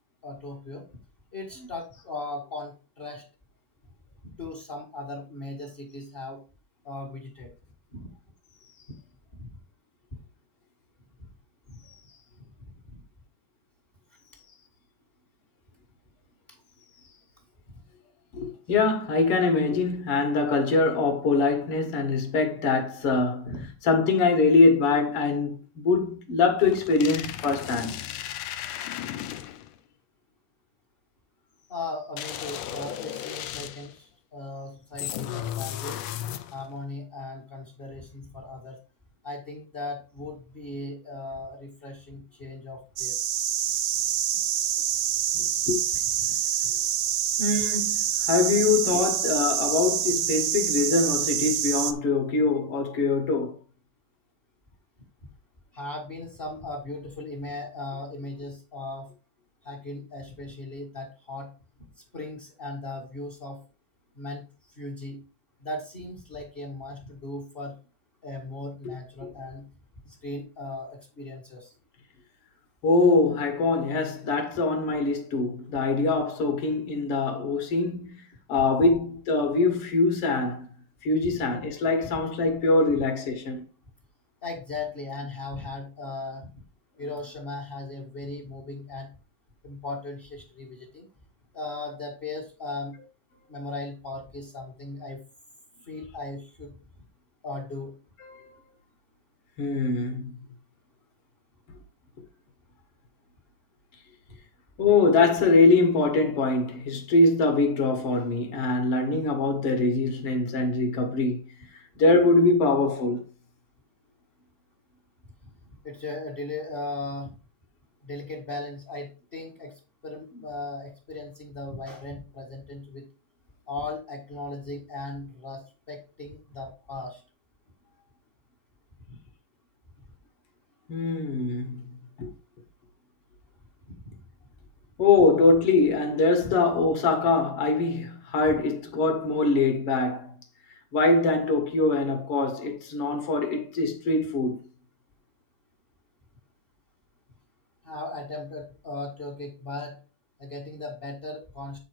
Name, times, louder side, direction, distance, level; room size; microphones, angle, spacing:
voice 1, 0.2-0.8 1.3-3.2 4.4-6.4 6.8-7.5 7.9-8.1 9.3-9.5 11.2-11.3 11.7-11.9 12.4-12.5 12.8-13.0 17.7-17.8 23.5-23.7 31.7-36.0 36.5-38.8 39.2-43.2 55.7-59.1 59.6-61.5 62.0-63.6 64.1-65.2 65.6-67.7 68.2-69.6 70.0-71.7 81.2-81.4 82.9-83.0 84.4-86.5 87.0-89.1 89.6-91.1 91.5-93.0 93.5-95.2 95.9-96.7 97.4-97.9 115.4-115.5 115.8-117.3 118.0-123.1 123.7-127.2 129.1-129.2 133.9-134.2 136.4-136.5 147.8-150.0 150.4-151.8, left 2 dB, 30° left, 1.1 m, -37 dB
voice 2, 18.3-23.6 23.8-28.0 45.3-45.8 47.4-53.6 68.8-68.9 72.8-80.7 81.0-83.7 98.2-98.6 99.6-100.4 104.8-111.4 112.0-113.2 130.9-131.8 132.2-132.3 135.0-140.3 140.9-144.6, left 3 dB, 50° left, 2.2 m, -23 dB
sound 1, 26.6-29.7 32.2-34.0 35.0-36.7, left 12 dB, 80° left, 1.5 m, -35 dB
sound 2, 43.0-51.9, right 10 dB, 70° right, 1.5 m, -26 dB
9.2 x 4.2 x 4.7 m
omnidirectional pair, 3.6 m